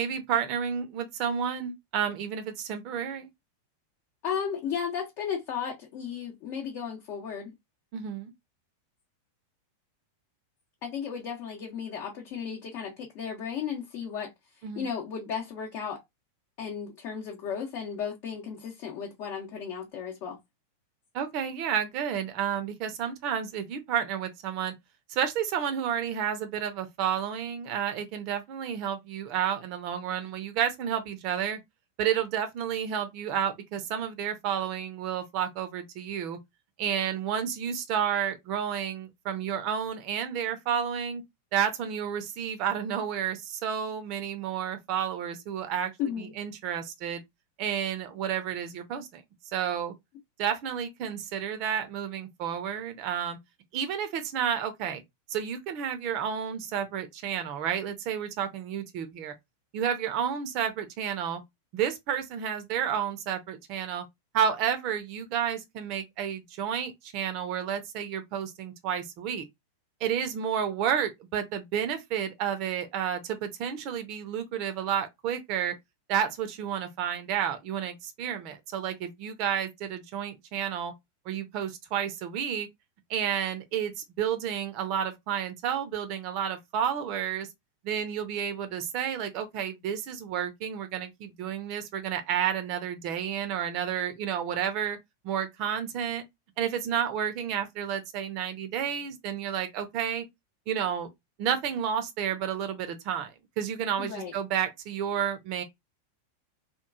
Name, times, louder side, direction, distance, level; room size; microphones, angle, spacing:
voice 1, 0.0-3.3 7.9-8.3 14.6-14.9 21.1-24.7 25.1-31.6 32.0-36.4 36.8-41.2 41.5-45.9 46.2-47.2 47.6-49.9 50.4-53.4 53.7-55.0 55.3-59.3 59.7-61.4 61.7-64.0 64.3-69.5 70.0-75.7 76.1-80.9 81.3-82.7 83.1-87.5 87.8-95.0 95.2-96.2 96.6-100.2 100.7-101.1 101.4-105.6, right 8 dB, 45° right, 0.6 m, -31 dB
voice 2, 4.2-7.5 10.8-14.3 14.8-16.0 16.6-20.4 46.0-46.3 104.0-104.3, left 7 dB, 45° left, 0.7 m, -34 dB
2.9 x 2.3 x 2.3 m
figure-of-eight pair, 90°, 0 cm